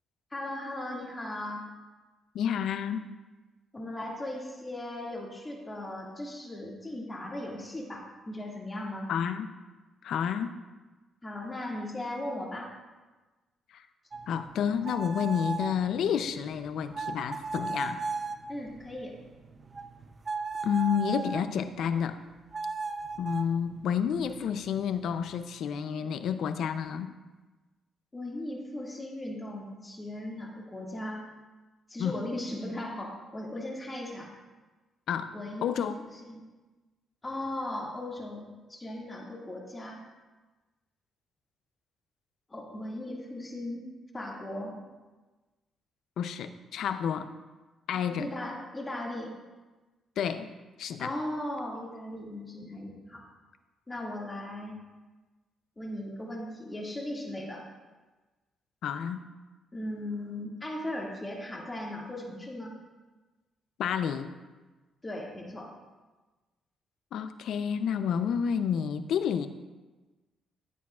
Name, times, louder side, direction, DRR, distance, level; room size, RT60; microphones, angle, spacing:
voice 1, 0.3-1.7 3.7-9.1 11.2-12.7 18.5-19.2 28.1-31.3 31.9-34.3 35.3-36.4 37.2-40.0 42.5-43.9 44.1-44.9 48.2-49.4 51.0-53.2 53.9-54.8 55.8-57.7 59.7-62.7 65.0-65.7, left 1 dB, 20° left, -2 dB, 2.1 m, -37 dB
voice 2, 2.3-3.1 9.1-9.5 10.0-10.6 13.7-13.8 14.3-18.0 20.6-22.2 23.2-27.2 32.0-32.2 35.1-35.3 35.6-35.9 46.2-47.3 47.9-48.3 50.2-50.5 50.8-51.1 58.8-59.3 63.8-64.3 67.1-69.5, left 8 dB, 75° left, 10 dB, 0.6 m, -30 dB
sound 1, 14.1-21.5 22.5-25.5, right 3 dB, 35° right, 0.6 m, -38 dB
14.5 x 8.3 x 2.4 m, 1.2 s
cardioid pair, 90°, 0 cm